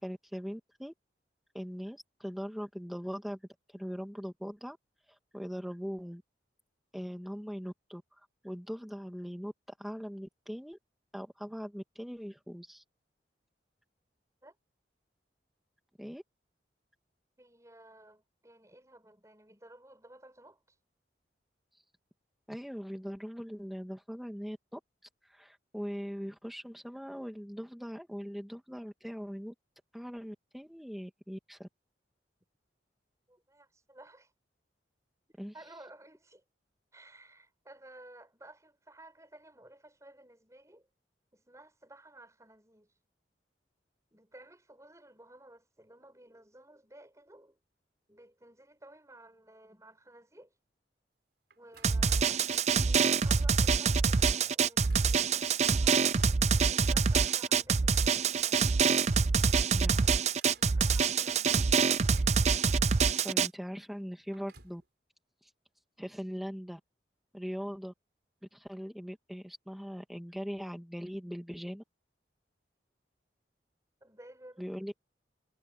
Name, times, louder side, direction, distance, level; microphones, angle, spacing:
voice 1, 0.0-0.9 1.5-3.4 3.7-4.8 5.3-6.2 6.9-9.5 9.8-10.8 11.1-12.8 16.0-16.2 22.5-24.8 25.3-29.5 29.9-31.7 35.4-35.5 59.7-60.0 63.2-64.8 66.0-66.8 67.3-67.9 68.5-71.8 74.6-74.9, equal, ahead, 2.7 m, -40 dB
voice 2, 17.4-20.8 33.3-34.3 35.5-36.4 36.9-40.9 41.3-42.9 44.1-47.6 48.1-50.5 51.6-56.1 56.5-58.7 60.5-61.6 74.0-74.9, right 1 dB, 15° right, 7.4 m, -55 dB
sound 1, 51.5-52.5 53.1-53.3 53.9-54.0 54.4-55.2 56.9-58.2 59.3-59.4 59.7-60.8 61.6-63.1 64.0-64.9, right 3 dB, 60° right, 5.9 m, -60 dB
Drum, 51.8-63.5, right 5 dB, 35° right, 0.5 m, -26 dB
head